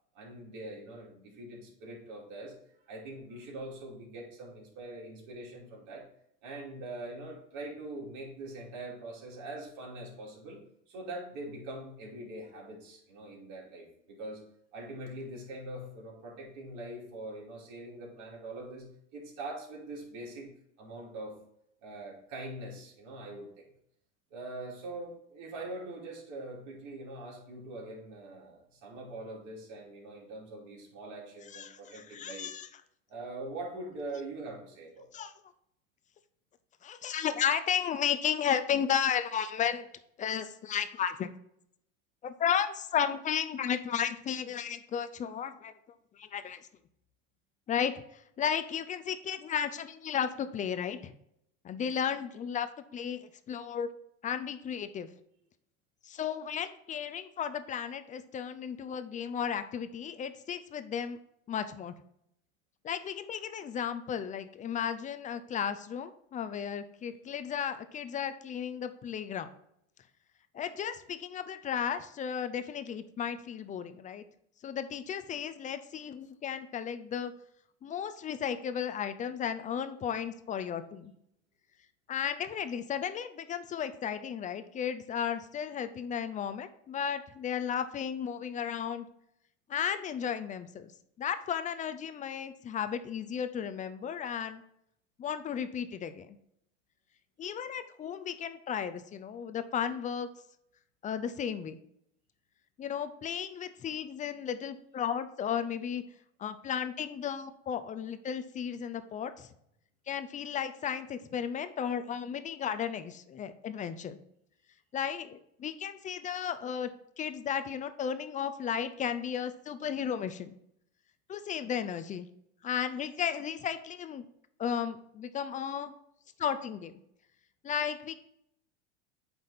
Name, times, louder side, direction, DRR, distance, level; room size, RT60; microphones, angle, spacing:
voice 1, 0.1-2.5 2.9-6.0 6.4-10.6 10.9-14.4 14.7-20.5 20.8-21.4 21.8-23.7 24.3-32.6 33.1-35.1, right 2 dB, 50° right, -3 dB, 2.8 m, -43 dB
voice 2, 31.5-32.7 35.1-35.3 36.8-39.9 40.2-41.3 42.2-45.8 46.1-46.6 47.7-51.1 51.6-53.9 54.2-55.1 56.0-61.2 61.5-61.9 62.8-69.5 70.5-74.2 74.6-77.3 77.8-81.1 82.1-89.1 89.7-90.9 91.2-94.6 95.2-96.3 97.4-100.3 101.0-101.8 102.8-106.0 106.4-109.5 110.1-114.2 114.9-116.9 117.2-120.6 121.3-122.3 122.6-124.3 124.6-125.9 126.4-126.9 127.6-128.2, left 8 dB, 20° left, 10 dB, 0.4 m, -34 dB
8.6 x 3.4 x 4.1 m, 0.74 s
hypercardioid pair, 95°, 37 cm